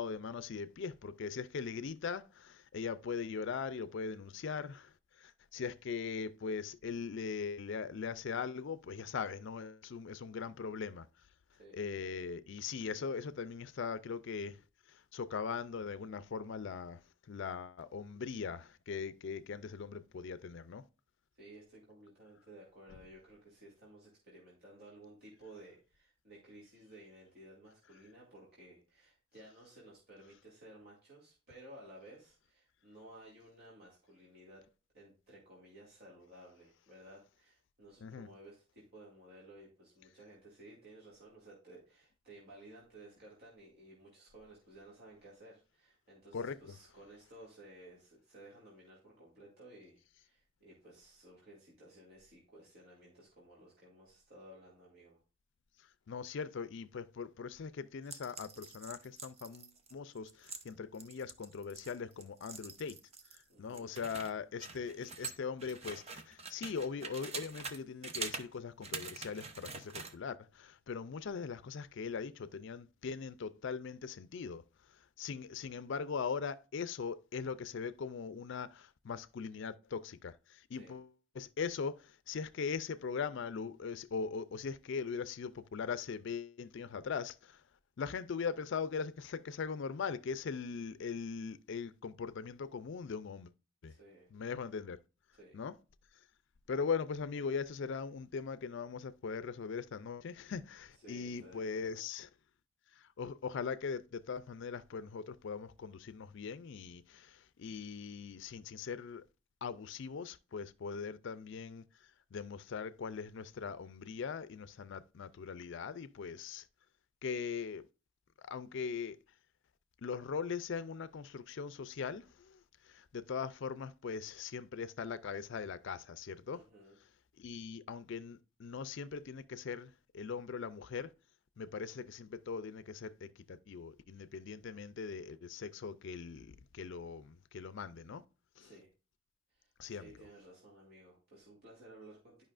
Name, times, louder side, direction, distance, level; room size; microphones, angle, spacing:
voice 1, 0.0-11.1 11.7-14.6 14.9-17.0 17.3-20.8 38.0-38.3 46.3-46.8 56.1-63.0 63.3-74.6 74.9-81.1 81.3-87.6 88.0-93.5 93.8-93.9 94.3-95.0 95.5-95.7 96.7-102.3 103.0-109.2 109.6-111.8 112.3-116.7 117.2-117.9 118.4-119.2 120.0-126.6 127.4-131.1 131.6-138.2 138.6-138.7 139.8-140.2, left 5 dB, 60° left, 0.4 m, -40 dB
voice 2, 21.3-34.6 34.9-55.2 63.5-63.9 80.7-80.9 93.9-94.3 95.3-95.6 101.0-102.0 126.5-126.9 138.6-138.9 139.5-142.4, right 1 dB, 50° right, 2.3 m, -56 dB
sound 1, 58.0-63.4 63.7-67.8 68.0-68.5 68.8-70.1, right 5 dB, 30° right, 0.7 m, -45 dB
11.0 x 5.4 x 2.5 m
head